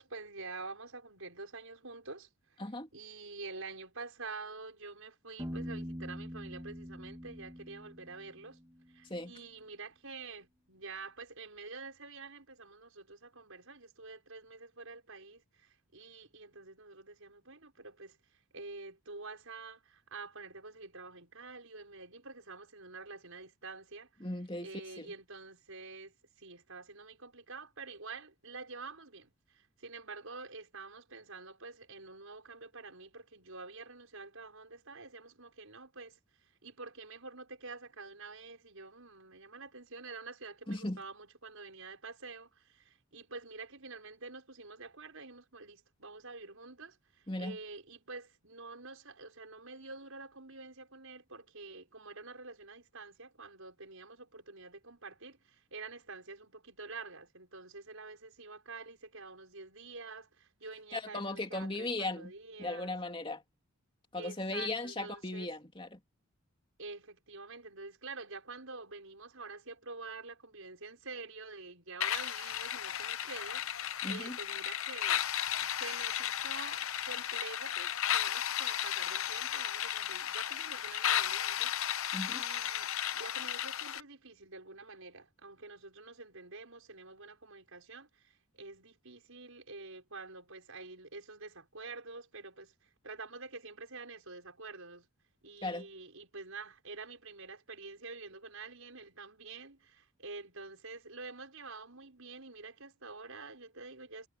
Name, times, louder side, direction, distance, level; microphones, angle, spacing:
voice 1, 0.0-2.6 2.9-8.6 8.9-24.1 24.6-36.2 36.6-62.9 64.2-65.5 66.8-75.2 75.6-95.1 95.4-104.3, right 3 dB, 75° right, 5.5 m, -48 dB
Piano, 5.4-9.1, equal, 15° right, 2.6 m, -44 dB
voice 2, 24.2-24.7 25.0-25.1 40.7-41.0 47.3-47.6 60.9-62.3 62.6-63.4 64.1-66.0 74.0-74.4 82.1-82.4 95.6-95.9, left 2 dB, 25° left, 2.8 m, -37 dB
sound 1, 72.0-84.0, left 10 dB, 70° left, 0.8 m, -34 dB
head